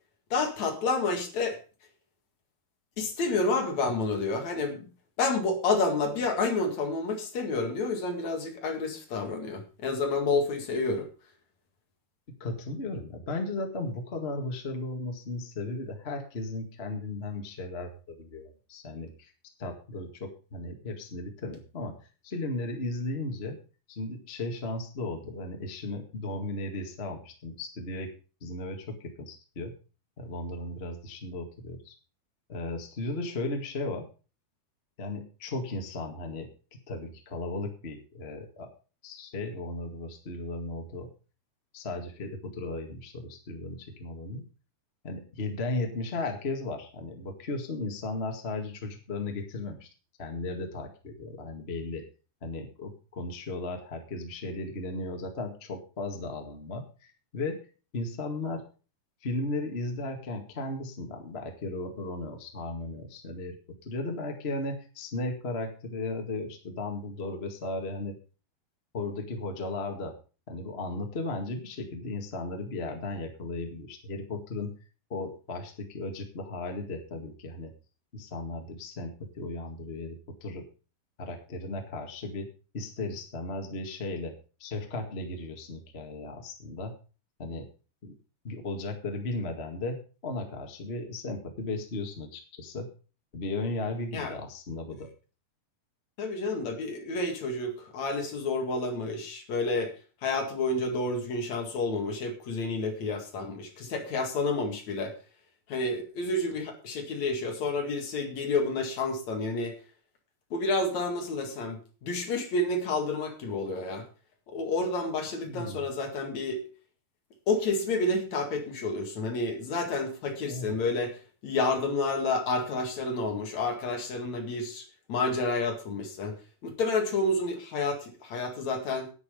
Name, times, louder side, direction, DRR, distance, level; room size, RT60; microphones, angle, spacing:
voice 1, 0.3-1.6 3.0-4.9 5.2-11.1 94.1-94.3 96.2-99.9 100.2-105.1 105.7-109.8 110.5-114.0 114.5-116.6 117.5-126.4 126.6-129.1, left 3 dB, 50° left, 4 dB, 2.9 m, -29 dB
voice 2, 12.4-19.3 19.6-22.0 22.2-23.6 23.9-28.1 28.4-29.7 30.2-31.9 32.5-34.1 35.0-36.5 36.9-38.7 39.0-41.1 41.7-44.4 45.0-49.9 50.2-52.0 52.4-57.7 57.9-58.7 59.2-63.6 63.8-68.2 68.9-70.1 70.5-74.7 75.1-77.7 78.1-80.1 80.4-80.7 81.2-82.5 82.7-86.9 87.4-87.7 88.0-88.1 88.4-92.9 93.3-95.1 115.4-115.8 120.4-120.8, left 2 dB, 35° left, 3 dB, 1.0 m, -36 dB
10.5 x 9.8 x 5.1 m, 0.35 s
omnidirectional pair, 4.5 m